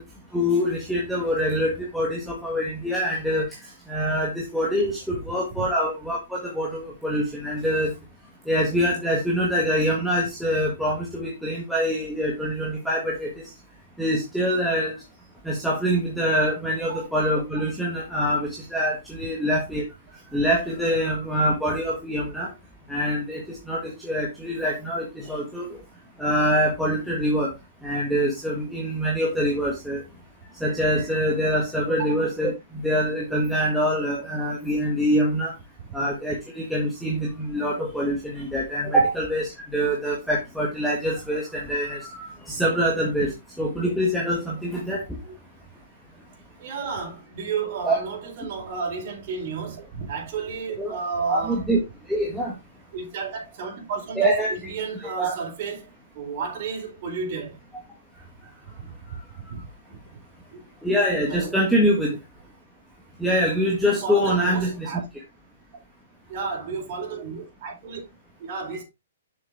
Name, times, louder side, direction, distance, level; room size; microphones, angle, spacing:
voice 1, 0.3-3.5 3.9-7.9 8.5-13.5 14.0-15.0 15.4-19.8 20.3-22.5 22.9-25.8 26.2-27.5 27.8-30.0 30.6-35.5 35.9-43.3 43.6-45.0 47.9-48.0 50.8-51.0 51.3-51.8 52.1-52.5 54.1-54.5 54.9-55.3 60.8-62.2 63.2-64.9, equal, ahead, 1.6 m, -24 dB
voice 2, 46.6-51.7 52.9-55.9 56.1-57.6 59.5-59.6 59.9-60.0 60.5-60.6 61.3-61.5 63.8-65.0 66.3-68.0 68.4-68.8, right 5 dB, 35° right, 4.2 m, -32 dB
7.1 x 6.8 x 3.6 m
hypercardioid pair, 165°, 0 cm